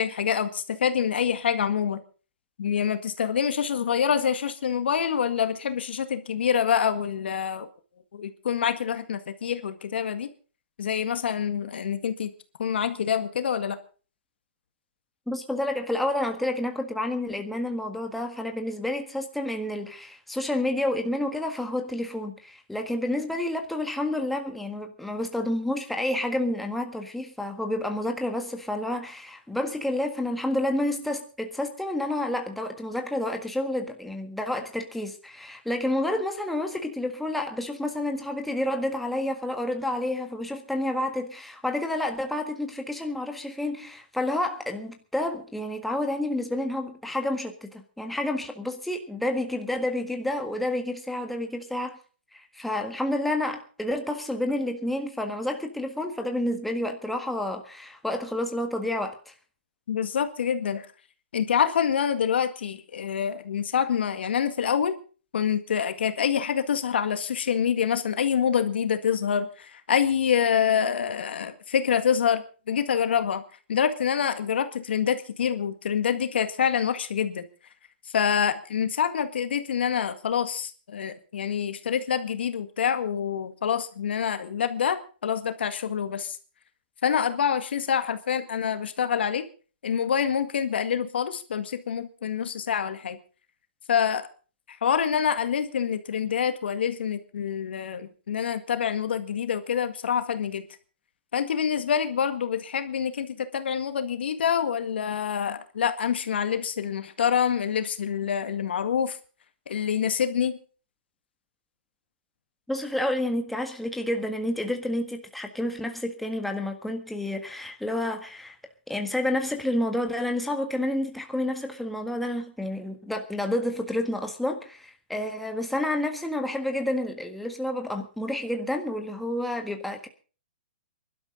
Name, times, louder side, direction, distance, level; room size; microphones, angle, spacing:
voice 1, 0.0-2.0 2.6-7.7 8.1-10.3 10.8-12.3 12.6-13.8 59.9-60.9 61.3-65.0 65.3-73.4 73.7-77.5 78.1-86.4 87.0-89.5 89.8-93.2 93.9-94.3 94.8-100.7 101.3-109.2 109.7-110.6, left 8 dB, 75° left, 1.9 m, -26 dB
voice 2, 15.3-52.0 52.3-59.3 112.7-118.5 118.9-130.1, left 1 dB, ahead, 1.7 m, -29 dB
22.5 x 12.0 x 3.9 m
hypercardioid pair, 145°, 6 cm